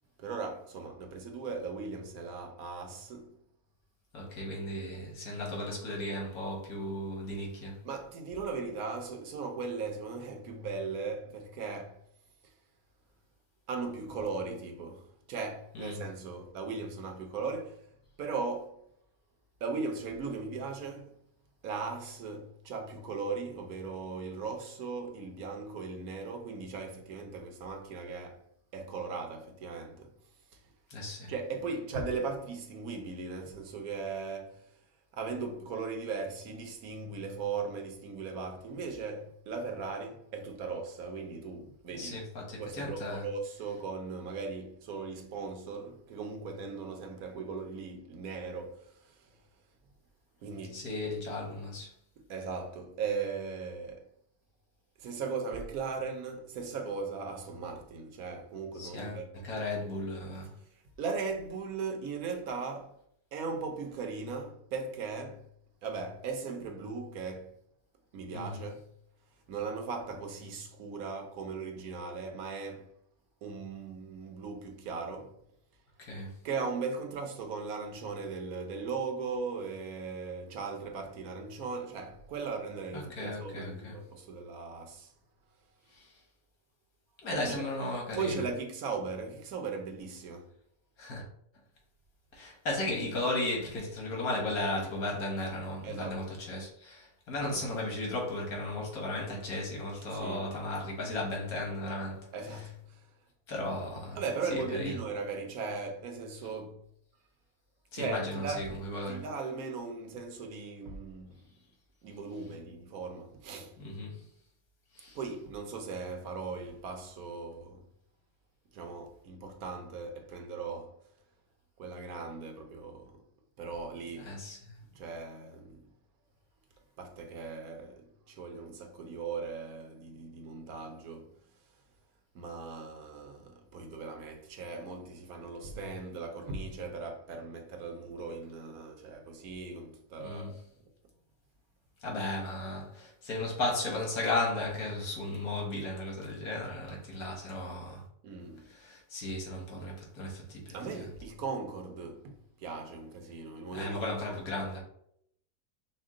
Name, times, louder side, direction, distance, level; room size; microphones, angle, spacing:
voice 1, 0.2-3.4 7.8-12.0 12.4-12.5 13.7-17.9 18.2-18.8 19.6-21.2 21.6-28.4 28.7-30.1 30.5-30.6 31.3-34.8 35.1-42.3 42.6-49.4 50.4-50.9 52.3-54.1 55.0-59.3 61.0-62.9 63.3-65.5 65.8-67.6 68.1-68.8 69.5-72.9 73.4-75.4 76.4-85.1 87.3-87.6 88.2-90.5 95.8-96.2 100.1-100.5 102.3-103.1 104.2-106.8 107.9-108.7 109.1-111.4 112.0-113.8 115.1-117.9 118.7-121.0 121.8-123.2 123.6-124.3 124.9-125.9 127.0-131.3 132.3-140.6 142.1-142.2 148.2-148.7 150.7-154.4, right 4 dB, 85° right, 1.2 m, -38 dB
voice 2, 4.1-7.8 15.7-16.0 30.9-31.3 41.9-43.3 50.7-51.9 58.8-60.6 68.3-68.6 76.0-76.3 82.9-84.0 85.9-86.1 87.2-88.4 91.0-91.2 92.3-102.3 103.5-104.2 104.5-104.9 107.9-109.2 113.8-114.2 114.9-115.2 124.2-124.8 135.7-135.8 140.2-140.6 142.0-148.0 148.7-151.1 153.7-154.8, left 2 dB, 90° left, 1.8 m, -35 dB
5.3 x 2.2 x 3.7 m
omnidirectional pair, 1.5 m